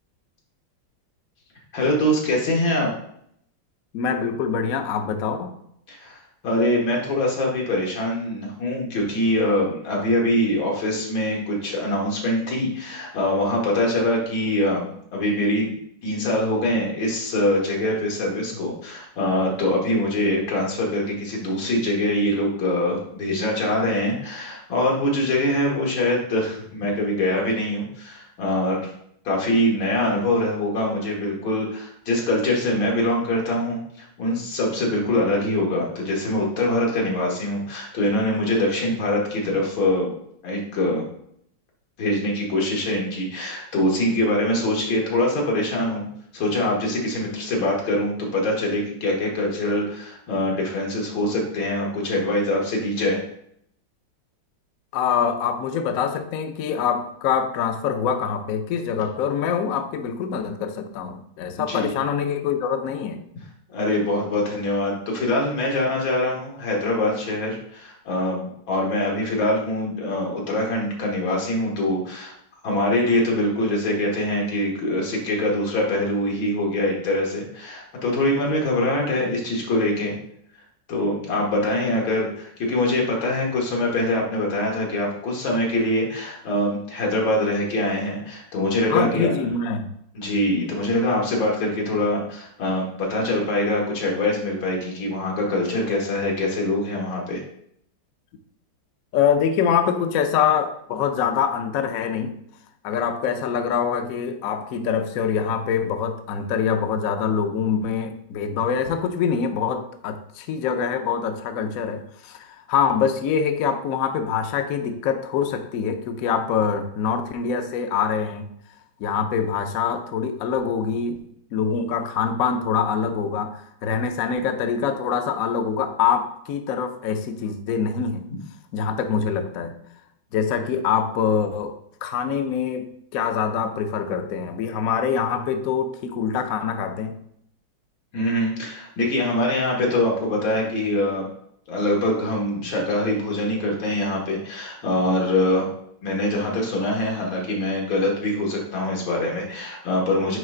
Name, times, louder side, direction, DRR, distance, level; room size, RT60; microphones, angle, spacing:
voice 1, 1.7-2.9 5.9-6.2 6.4-15.8 16.0-28.9 29.3-40.1 40.4-41.0 42.0-46.0 46.3-53.2 61.6-61.9 63.7-72.3 72.6-80.2 80.9-89.3 90.1-97.4 138.1-141.3 141.7-145.7 146.0-150.4, left 1 dB, 85° left, -2 dB, 2.3 m, -23 dB
voice 2, 3.9-5.6 54.9-63.2 88.9-89.9 99.1-102.3 102.8-118.5 119.0-121.2 121.5-128.3 128.7-129.7 130.3-131.8 132.0-137.1, left 7 dB, 70° left, 7 dB, 0.8 m, -24 dB
8.8 x 3.2 x 3.8 m, 0.70 s
omnidirectional pair, 2.1 m